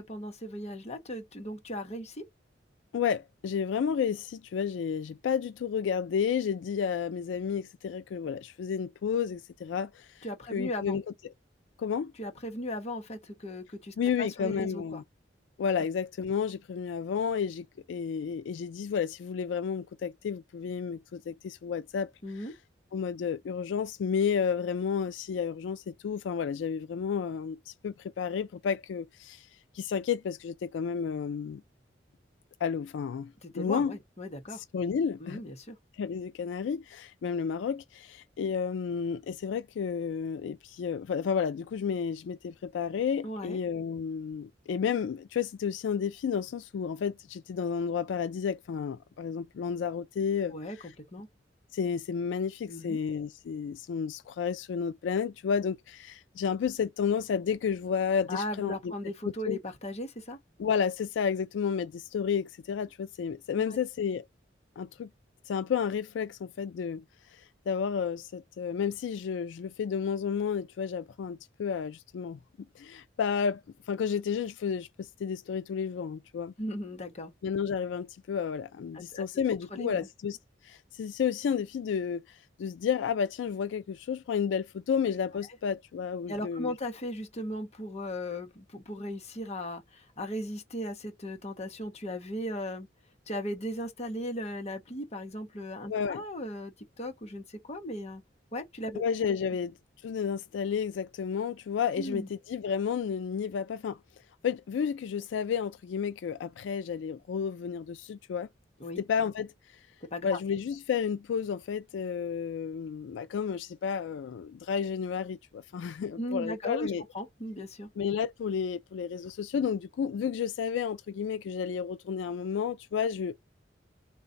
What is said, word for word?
Pendant ces voyages-là, te tu donc tu as réussi? Ouais, j'ai vraiment réussi, tu vois? J'ai j'ai pas du tout regardé, j'ai dit à mes amis et cetera que voilà, je faisais une pause et cetera, Tu as qu'ils prévenu pouvaient me avant? conta comment? Tu as prévenu avant en fait que que tu serais Oui, pas oui, sur quand les même, réseaux, heu, quoi? voilà exactement, j'ai prévenu avant et j'ai q et et et j'ai dit: «Voilà, si vous voulez vraiment me contacter, vous pouvez me contacter sur WhatsApp Mmh mh. en mode, heu, urgence, mais heu, vraiment, heu, s'il y a urgence et tout». Enfin voilà, j'avais vraiment, heu, un petit peu préparé pour pas que qu'ils s'inquiètent parce que j'étais quand même, hem, à l'au enfin Tu étais loin, loin, ouais, ouais, d'accord. sur une île, Mmh mh, bien sûr. les îles Canaries, même le Maroc et hem et c'est vrai que et puis, heu, enfin enfin voilà, du coup, je m'é je m'étais préparée et Ouais. hem et même, tu vois, c'était aussi un défi dans le sens où en fait, j'étais dans un endroit paradisiaque, enfin, par exemple, Lanzarote, heu Ouais, complètement. c'est c'est magnifique, Mmh mh. c'est c'est c'est on se croirait sur une autre planète, tu vois? Donc j'ai un peu cette tendance à dès que je vois dès que je Ah, prends vouloir des prendre des belles photos et les photos partager, c'est ça? voilà, c'est ça exactement, mettre des stories et cetera, tu vois? C'est c'est même Ouais. ça, c'est un truc c'est un peu un réflexe en fait de d'avoir, heu, cette, heu même si je je le fais de moins en moins et tu vois, j'apprends un petit peu à justement pas enfin, quand j'étais jeune, je faisais je postais des stories tous les jours, hein, tu vois? D'accord. Maintenant, j'arrive un petit peu à voilà, à me À te à te distancer, mais du coup, contrôler, voilà, ouais. c'était aussi c'est c'est aussi un défi de de se dire: «Ah bah tiens, je vois quelque chose, je prends une belle photo, mais je la poste Ouais pas», tu vois? Ou et je alors le comment tu as fait justement pour, heu, pour pour réussir à à résister à cette, heu, tentation? Tu avais, heu, tu avais désinstallé le l'appli, par exemple, heu, Ouais, Insta, ouais. heu, TikTok ou je ne sais quoi, mais heu, ouais, tu l'avais Ouais, j'ai j'avais t tout désinstallé exactement, tu vois? Et je Mmh. m'étais dit vraiment: «Ne n'y va pas». Enfin, en fait, vu que je savais entre guillemets qu'après j'allais revenir dessus, tu vois? C'était Oui, pas en fait c'est pas voilà, grave. je voulais juste faire une pause en fait, hem, bah, comme, je sais pas, heu, Dry January, tu vois? Enfin, pour Mmh, d'accord, l'alcool, oui, je mais comprends. Mmh, bien sûr. mais là, pour les pour les réseaux sociaux, donc du coup, vu que je savais entre guillemets que j'allais y retourner un moment, tu vois? Je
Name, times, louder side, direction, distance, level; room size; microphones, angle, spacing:
voice 1, 0.0-2.3 10.2-11.0 12.2-15.0 22.2-22.5 33.4-34.6 35.2-35.8 43.2-43.6 50.5-50.8 51.1-51.3 52.7-53.0 58.3-60.4 63.7-63.8 76.6-77.3 78.9-79.3 79.7-80.1 86.3-92.9 93.3-98.2 98.5-99.0 102.0-102.3 108.8-109.0 110.1-110.4 116.2-117.9, left 1 dB, 35° left, 0.9 m, -37 dB
voice 2, 2.9-10.3 10.5-11.0 11.8-12.1 14.0-15.0 15.6-22.1 22.4-22.5 22.9-29.5 29.7-31.6 32.6-34.0 34.5-35.4 35.9-50.9 51.7-58.9 59.4-59.6 60.6-64.2 64.8-65.1 65.5-67.0 67.3-72.4 72.8-76.5 77.4-80.4 80.6-86.7 95.9-96.2 99.0-99.7 100.0-104.0 104.4-108.5 109.0-109.5 110.2-117.0 118.0-123.3, left 7 dB, 80° left, 0.3 m, -31 dB
3.9 x 2.3 x 3.8 m
head